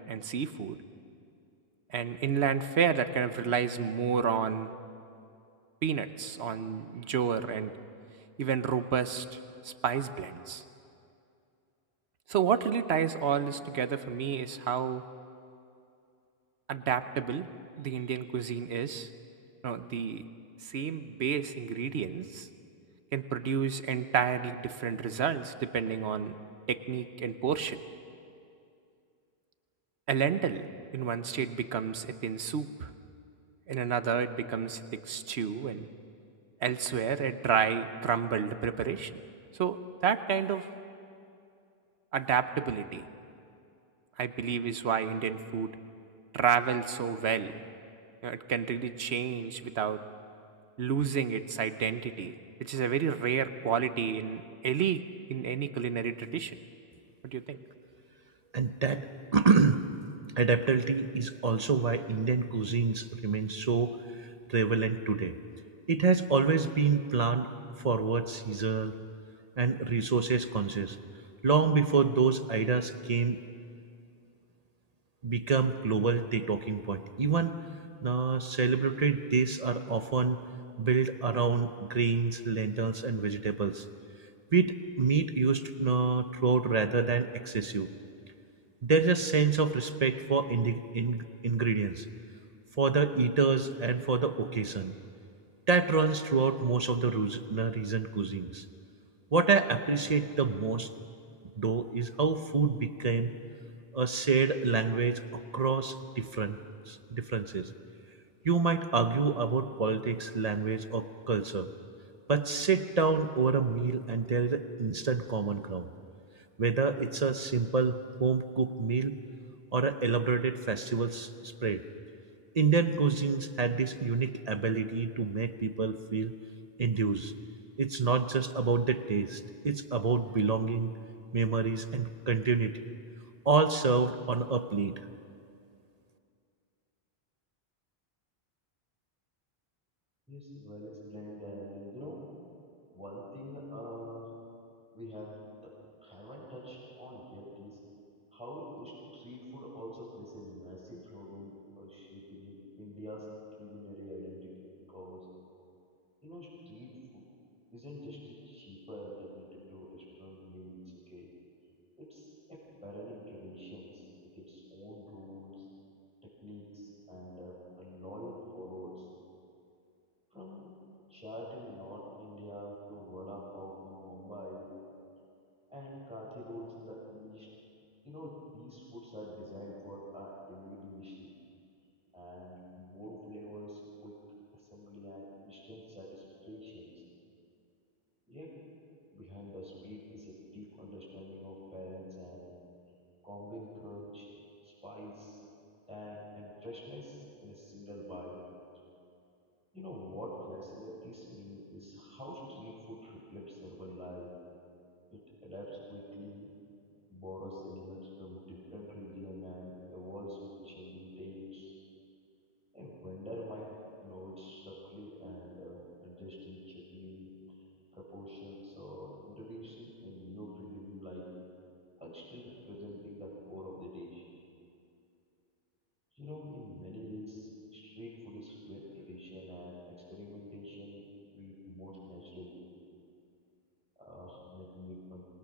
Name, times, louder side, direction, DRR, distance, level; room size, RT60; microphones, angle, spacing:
voice 1, 0.1-0.8 1.9-4.7 5.8-7.7 8.4-9.4 9.6-10.6 12.3-15.0 16.7-17.5 17.8-19.1 19.6-20.2 20.6-22.5 23.1-26.3 26.7-27.8 30.1-32.9 33.7-35.9 36.6-39.1 39.5-40.7 42.1-43.1 44.2-45.7 46.3-47.5 48.2-50.0 50.8-55.0 55.3-56.6 57.2-57.6, right 7 dB, 85° right, 11 dB, 1.1 m, -30 dB
voice 2, 58.5-59.1 59.3-59.8 60.4-65.4 65.9-67.5 67.8-68.9 69.6-71.0 71.4-73.4 75.2-77.6 78.0-80.4 80.8-83.9 84.5-87.9 88.8-92.1 92.8-95.0 95.7-98.6 99.3-100.9 101.6-103.3 103.9-106.6 106.9-107.7 108.4-111.7 112.3-115.9 116.6-119.2 119.7-121.8 122.5-126.3 126.8-127.3 127.8-130.9 131.3-132.7 133.5-135.0, right 5 dB, 40° right, 10 dB, 0.8 m, -28 dB
voice 3, 140.3-142.2 142.9-144.3 144.9-145.3 145.6-145.7 146.0-147.8 148.3-153.3 153.6-155.3 156.2-157.3 157.7-161.3 162.0-164.1 164.3-165.7 166.4-169.1 170.3-170.7 171.1-174.7 175.7-177.5 178.0-181.3 182.1-184.1 184.6-187.0 188.3-188.5 189.1-192.6 193.2-194.3 194.6-195.4 195.9-198.4 199.7-204.3 205.1-206.5 207.1-211.7 212.7-213.7 214.0-217.3 217.9-221.3 222.0-224.3 226.1-232.6 234.0-235.2, equal, 5° right, -6 dB, 6.8 m, -46 dB
26.5 x 20.5 x 6.4 m, 2.5 s
omnidirectional pair, 1.1 m